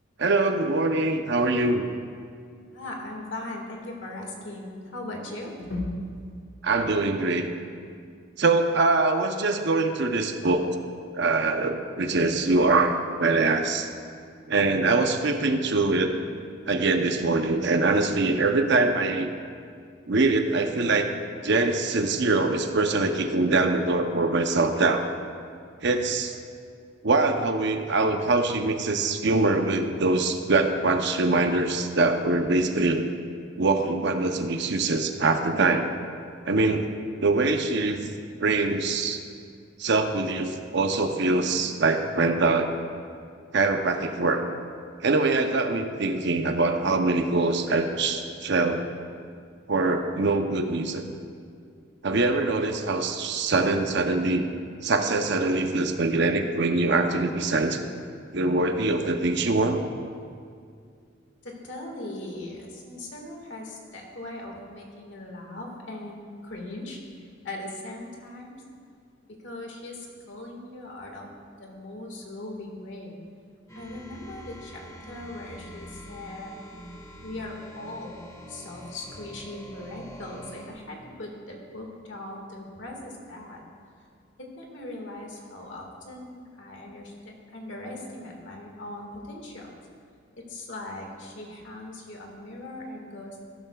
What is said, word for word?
Hello, good morning. How are you? Ah, I'm fine. Thank you for asking. How about you? I'm doing great. So uh, I was just going through this book, uh, which is You Are Badass. And I was flipping through it again this morning. And honestly, every time I read it, I feel like Jen Sincero is personally kicking down the door for my self-doubt. It's wild how, we, how, how she mixes humor with those gut punch reminders that we're basically walking bundles of excuses half the time. I mean, the way she frames self-belief also feels like mental chiropractic work. Anyway, I got me thinking about how many goals I've shelled for no good reason. Have you ever noticed how sudden, suddenly, success suddenly feels magnetic when you actually sense you're worthy of the things you want? Totally. Sincero has that way of making you laugh and cringe at the same time because she's calling you out of the most loving way. I remember the chapter where she said, "We are all soft, squishy miracles," and I had to put the book down to process that. It made me realize how often I underst- underestimate my own potentials. It's like she hands you a mirror and goes,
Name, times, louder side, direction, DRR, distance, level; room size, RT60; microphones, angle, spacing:
voice 1, 0.2-1.9 6.6-7.5 8.4-10.6 11.1-13.9 14.5-16.1 16.7-19.3 20.1-21.1 21.4-25.1 25.8-26.4 27.0-33.1 33.6-35.9 36.4-36.9 37.2-38.1 38.4-39.2 39.8-42.7 43.5-44.4 45.0-48.8 49.7-51.0 52.0-54.5 54.8-57.8 58.3-59.8, right 3 dB, 60° right, 6 dB, 0.7 m, -23 dB
voice 2, 2.7-5.9 8.4-8.5 61.4-67.0 67.4-68.6 69.3-71.3 71.6-73.1 73.8-78.2 78.5-83.6 84.4-89.8 90.3-93.4, left 2 dB, 65° left, 0 dB, 1.8 m, -39 dB
sound 1, 73.7-80.7, equal, 15° left, 1.5 m, -45 dB
14.0 x 12.5 x 2.4 m, 2.2 s
head